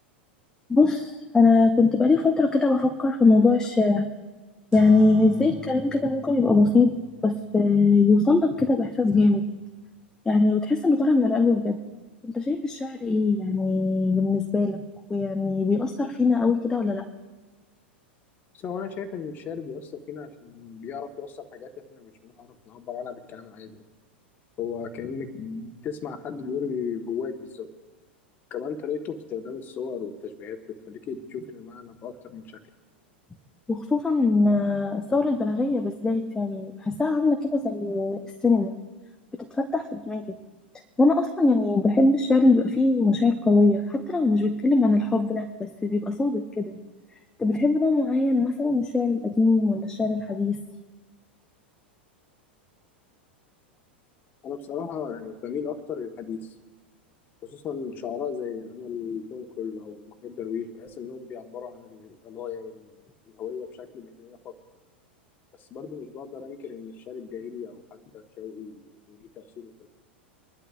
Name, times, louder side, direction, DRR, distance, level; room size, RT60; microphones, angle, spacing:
voice 1, 0.7-4.1 4.7-6.9 7.2-9.5 10.3-11.8 12.2-14.8 15.1-17.1 33.7-38.7 39.5-40.3 41.0-46.7 47.4-50.6, left 3 dB, 10° left, 5 dB, 0.8 m, -21 dB
sound 1, 4.7-9.6, right 2 dB, 15° right, 2.9 m, -45 dB
voice 2, 18.5-23.8 24.6-27.7 28.5-32.6 45.1-45.2 54.4-56.5 57.4-62.9 63.3-64.5 65.7-69.9, left 6 dB, 35° left, 6 dB, 1.5 m, -36 dB
27.0 x 11.5 x 2.6 m, 1.2 s
figure-of-eight pair, 90°, 6 cm